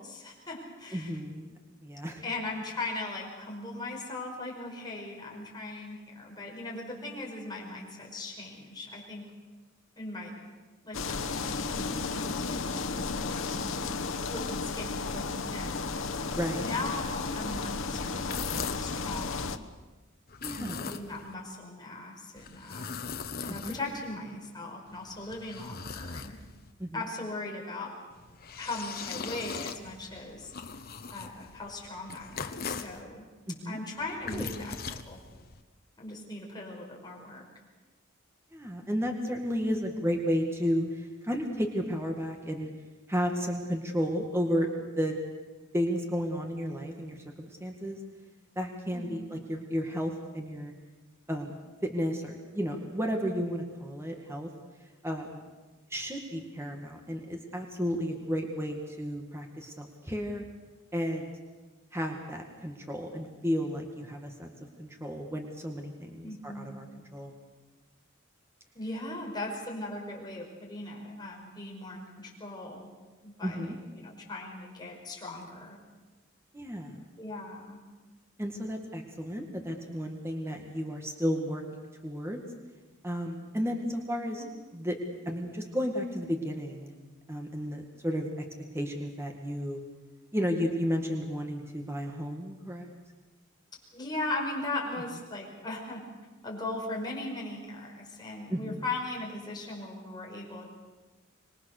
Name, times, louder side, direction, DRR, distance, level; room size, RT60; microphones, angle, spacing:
voice 1, 0.0-1.1 2.2-9.2 10.0-10.4 10.8-13.5 14.3-15.9 16.6-19.4 20.5-23.0 23.4-26.4 26.9-27.9 28.6-30.5 31.1-33.2 33.7-34.7 35.1-35.2 36.0-37.4 48.9-49.3 66.2-66.9 68.7-72.9 73.2-75.8 77.2-77.8 84.4-84.5 93.9-96.0 96.4-100.7, left 2 dB, 20° left, -2 dB, 5.4 m, -39 dB
voice 2, 0.9-2.2 16.3-16.7 20.4-20.9 23.6-23.7 26.8-27.0 33.5-33.8 34.3-34.5 38.5-42.7 43.1-45.1 45.7-48.0 48.6-50.7 51.3-51.5 51.8-54.5 55.0-55.5 55.9-60.4 60.9-61.3 61.9-64.5 64.8-66.9 67.1-67.3 73.4-73.8 76.5-77.0 78.4-82.4 83.0-84.4 84.7-86.9 87.3-88.5 88.7-89.8 90.3-92.9 98.5-98.8, equal, 15° right, 2 dB, 2.0 m, -33 dB
sound 1, 10.9-19.6, left 4 dB, 75° left, 1.1 m, -33 dB
Sipping Slurping, 18.2-19.0 20.3-21.3 22.4-24.1 24.9-26.7 28.1-33.0 34.0-35.6, left 5 dB, 50° left, 1.2 m, -40 dB
26.0 x 22.0 x 6.7 m, 1.3 s
head